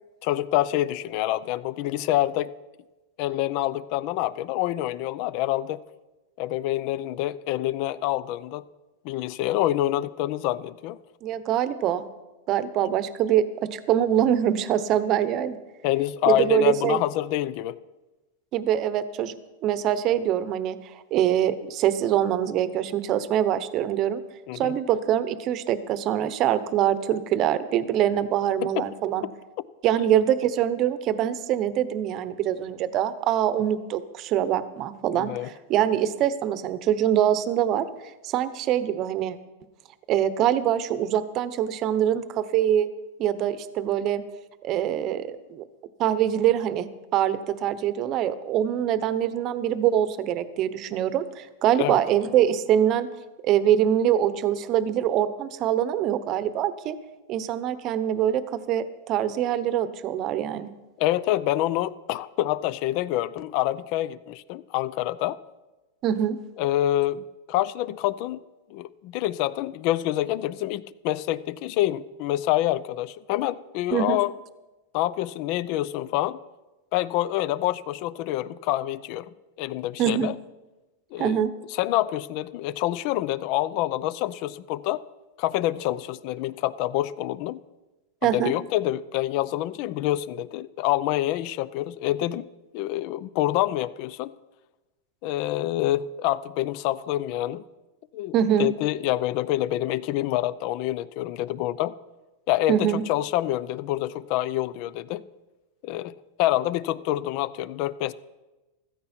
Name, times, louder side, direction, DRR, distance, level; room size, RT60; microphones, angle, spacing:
voice 1, 0.2-2.5 3.2-5.8 6.4-8.6 9.0-11.0 15.8-17.8 24.5-24.7 28.6-28.9 30.0-30.2 35.1-35.5 51.8-52.0 61.0-65.4 66.6-68.4 68.7-74.3 74.9-76.4 76.9-79.3 79.6-80.3 81.1-81.4 81.7-85.0 85.4-87.6 88.3-92.5 92.7-94.3 95.2-97.6 98.1-101.9 102.5-105.2 105.8-108.1, left 14 dB, 45° left, 19 dB, 0.5 m, -27 dB
voice 2, 11.2-12.0 12.5-15.6 16.3-17.0 18.5-19.4 19.6-24.2 24.5-29.2 29.8-35.3 35.7-37.9 38.2-39.4 40.1-42.9 43.2-44.2 44.6-45.6 46.0-53.1 53.4-57.0 57.3-60.7 66.0-66.4 73.9-74.2 80.0-80.3 81.2-81.5 88.2-88.5 98.3-98.7 102.7-103.0, right 10 dB, 35° right, 13 dB, 0.9 m, -24 dB
15.5 x 14.0 x 4.4 m, 1.1 s
supercardioid pair, 155°, 0 cm